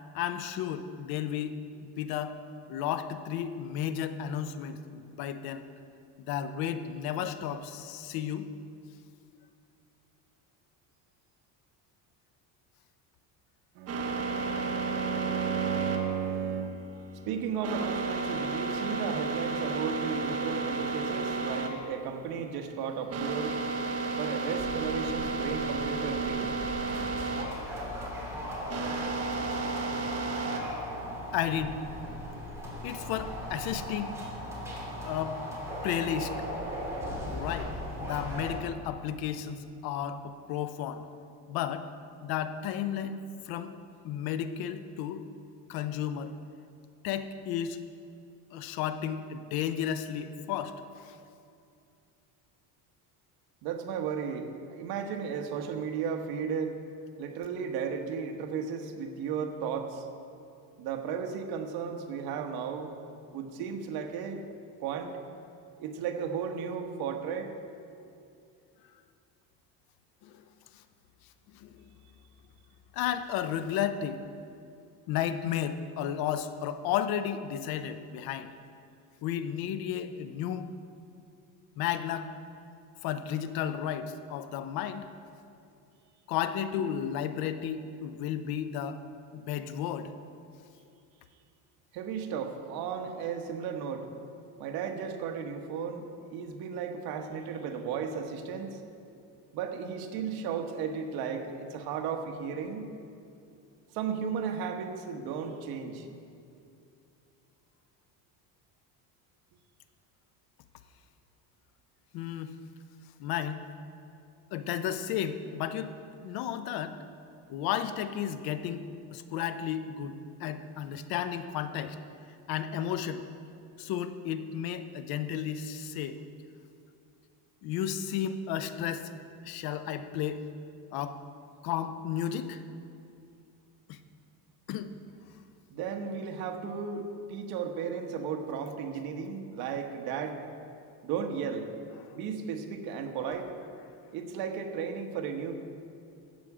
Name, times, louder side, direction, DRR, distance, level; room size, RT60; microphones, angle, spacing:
voice 1, 0.1-1.6 2.0-2.4 2.7-5.7 6.3-8.5 31.3-31.8 32.8-34.2 35.0-35.4 35.8-36.3 37.3-37.7 38.0-41.0 41.5-41.9 42.2-43.7 44.0-45.2 45.7-46.3 47.0-47.8 48.5-50.8 51.0-51.1 70.2-70.4 71.5-71.8 72.9-74.2 75.1-78.5 79.2-80.7 81.8-82.3 83.0-85.1 86.3-89.0 89.3-90.1 112.1-112.5 113.2-113.7 114.5-115.9 116.2-117.0 117.5-122.0 122.5-123.2 123.8-126.2 127.6-129.1 129.4-130.5 130.9-131.2 131.6-132.6 133.9-134.0 134.7-134.9 142.0-142.2 143.3-143.4, left 9 dB, 70° left, 11 dB, 0.8 m, -33 dB
Bowed string instrument, 13.8-16.9, right 9 dB, 90° right, 1.0 m, -34 dB
sound 1, 13.9-30.6, right 3 dB, 40° right, 1.3 m, -33 dB
voice 2, 17.3-23.6 24.2-26.5 53.6-56.8 57.2-60.1 60.8-62.9 63.3-64.4 64.8-65.1 65.8-67.5 91.9-94.1 94.6-98.8 99.5-102.9 103.9-106.1 135.7-140.4 141.0-141.7 142.1-143.5 144.1-145.6, right 6 dB, 70° right, 5 dB, 1.3 m, -34 dB
sound 2, 24.5-38.5, equal, 5° right, 3.0 m, -38 dB
14.0 x 8.4 x 4.9 m, 2.5 s
cardioid pair, 145°, 38 cm